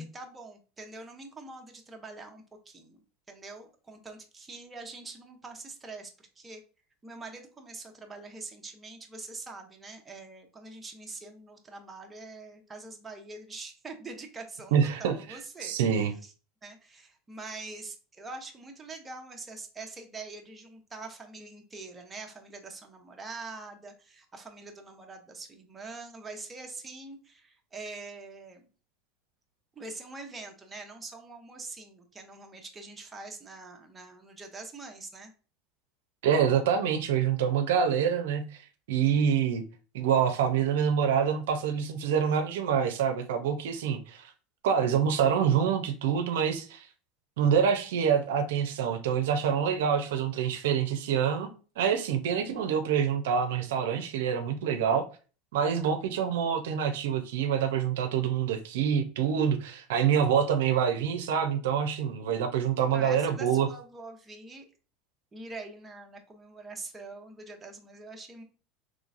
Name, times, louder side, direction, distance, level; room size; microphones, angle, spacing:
voice 1, 0.0-3.0 3.3-6.6 7.0-14.7 15.0-16.3 16.6-28.6 29.8-35.3 62.9-64.7 65.3-68.4, right 3 dB, 15° right, 0.8 m, -44 dB
voice 2, 14.7-16.1 36.2-38.6 38.9-39.6 39.9-44.3 44.6-46.9 47.4-51.5 51.8-55.0 55.5-63.7, right 7 dB, 85° right, 0.5 m, -26 dB
3.8 x 3.1 x 2.5 m
supercardioid pair, 110°, 0 cm